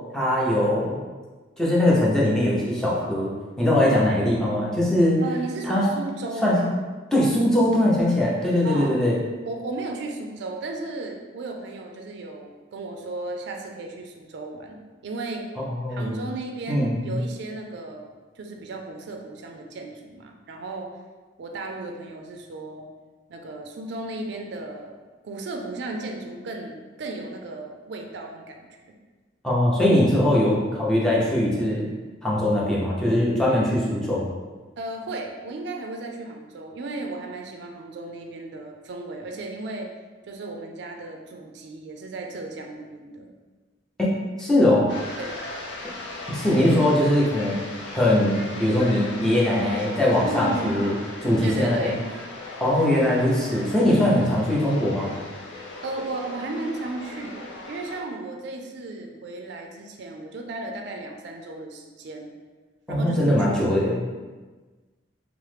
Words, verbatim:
它有就是那个城镇里面有一些小河，你知道我在讲哪个地方吗？就是呃，你是说它苏州算是吗？对苏州，突然想起来，对对对对对哦，对，我我没有去苏州，但是我有朋友就是有跟我说，下次可以去苏州玩，因为杭州哦，那边有一嗯些那个就是比较古色古香的建筑嘛。然后我大陆的朋友是说，那个苏州那一边的古色古香的建筑更更有那个味道跟感觉。哦，所以你之后有考虑再去一次杭州那边吗？就是专门去苏州。呃，会，我应该还会再去杭州，因为我还蛮喜欢杭州那边的氛围，而且因为就是我们家的祖籍也是在浙江那边的。是哦，对。是你是说就是可能很，比如说你爷爷奶奶在网上是祖籍对是在那边？对对。哦，原来如此，所以你算很常去中国吗？呃，我我还蛮常去的，因为像我这一次回来之前，我就待了大概两三周的时间，然后哦，那就是真的蛮久的去，耶。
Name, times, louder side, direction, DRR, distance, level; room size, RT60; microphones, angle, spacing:
voice 1, 0.1-1.0 1.6-3.3 3.6-5.2 5.6-5.8 6.4-6.5 7.1-9.1 15.6-16.2 16.7-17.2 29.4-31.9 32.2-34.3 44.0-44.9 46.3-47.6 47.9-50.9 51.2-51.9 52.6-55.1 62.9-64.0, left 1 dB, 5° left, -6 dB, 0.6 m, -21 dB
voice 2, 5.2-6.8 8.6-9.0 9.5-14.8 15.0-15.5 15.9-20.9 21.4-22.9 23.3-25.0 25.2-28.9 34.8-39.9 40.3-43.3 45.2-45.4 50.2-50.9 51.4-52.0 55.8-62.3 62.9-63.9, right 2 dB, 60° right, 2 dB, 0.4 m, -35 dB
sound 1, 44.9-58.0, left 2 dB, 65° left, 0.5 m, -38 dB
3.0 x 2.0 x 3.2 m, 1.3 s
head